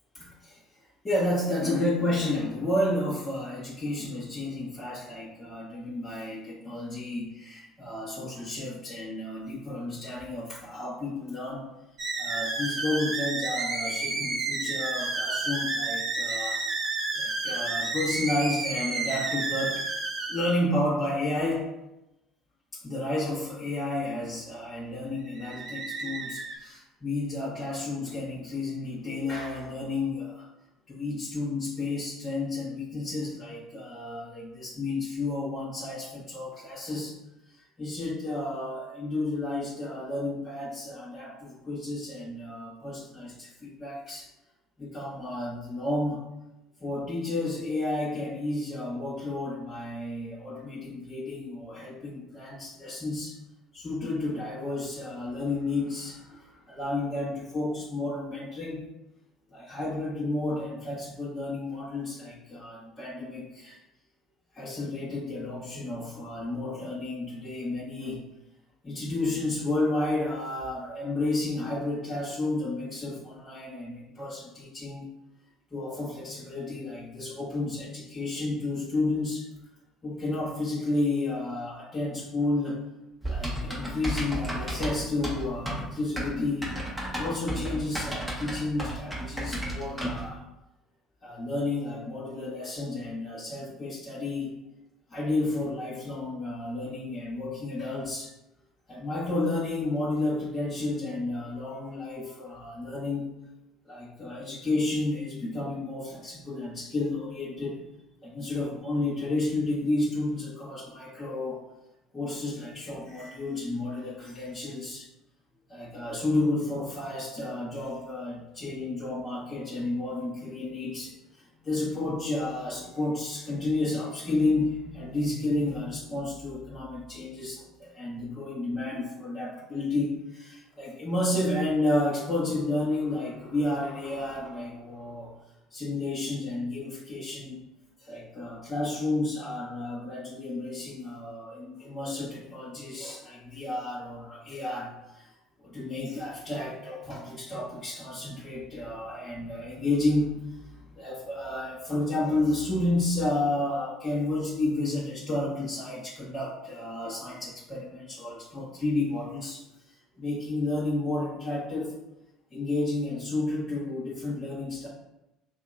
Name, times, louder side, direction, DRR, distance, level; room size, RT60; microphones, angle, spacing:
voice 1, 0.1-0.6 1.0-11.7 12.2-16.6 17.1-19.8 20.3-21.7 22.8-30.4 30.9-37.1 37.8-44.3 44.8-46.3 46.8-53.4 53.7-58.9 59.5-63.8 64.5-68.2 68.8-75.1 75.7-79.5 80.0-82.8 83.3-86.7 87.1-90.4 91.2-94.5 95.1-98.3 98.9-103.3 103.9-107.8 108.2-111.6 112.1-115.1 115.7-135.3 135.7-137.6 138.0-145.3 145.6-159.6 160.2-161.9 162.5-164.9, left 2 dB, 25° left, -9 dB, 1.0 m, -31 dB
sound 1, 12.0-20.6 25.3-26.6, right 3 dB, 45° right, 0.7 m, -31 dB
Typing, 83.2-90.3, right 1 dB, 5° right, 1.0 m, -33 dB
2.7 x 2.4 x 4.2 m, 0.93 s
figure-of-eight pair, 60°, 0 cm